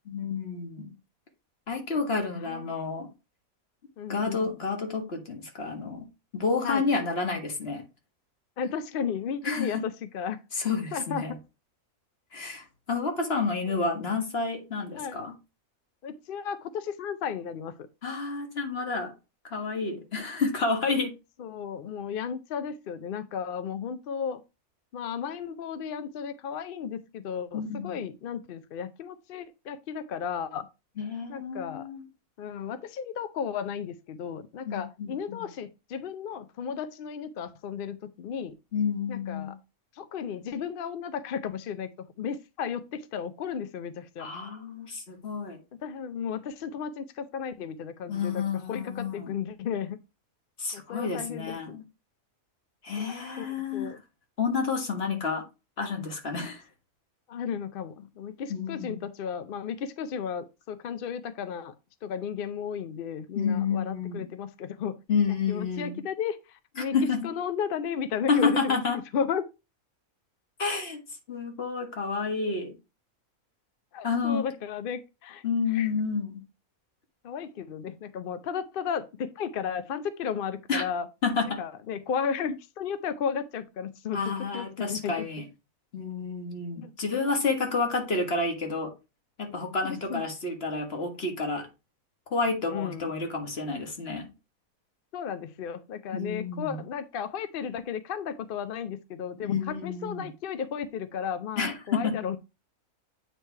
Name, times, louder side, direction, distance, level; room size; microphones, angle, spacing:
voice 1, 0.1-0.9 1.7-3.1 4.1-6.1 6.3-7.8 9.4-9.8 10.5-11.3 12.3-15.3 18.0-19.1 19.4-21.1 27.5-28.1 31.0-32.0 34.7-35.5 38.7-39.5 44.2-45.6 48.1-49.4 50.6-51.8 52.8-53.9 54.4-55.4 55.8-56.6 58.5-59.0 63.3-64.3 65.1-66.0 66.9-67.3 68.3-69.0 70.6-71.0 71.3-72.7 74.0-74.5 75.4-76.4 80.7-80.8 81.2-81.6 84.1-85.5 85.9-88.9 89.4-91.7 92.3-94.3 96.1-96.8 99.4-100.2 101.6-102.1, left 4 dB, 45° left, 1.8 m, -30 dB
voice 2, 2.2-2.8 4.0-4.5 6.6-6.8 8.6-10.4 10.9-11.4 13.7-13.8 14.9-15.2 16.0-17.7 21.4-24.4 24.9-30.7 31.3-31.9 32.4-38.6 39.1-39.5 39.9-44.3 45.8-50.0 50.7-51.6 53.4-54.0 57.3-61.7 62.0-65.0 65.3-66.9 67.2-68.8 69.1-69.4 73.9-75.4 75.7-75.9 77.2-81.1 81.6-85.5 89.8-90.2 92.7-93.0 95.1-102.4, left 7 dB, 65° left, 0.5 m, -34 dB
9.2 x 3.2 x 4.5 m
omnidirectional pair, 1.5 m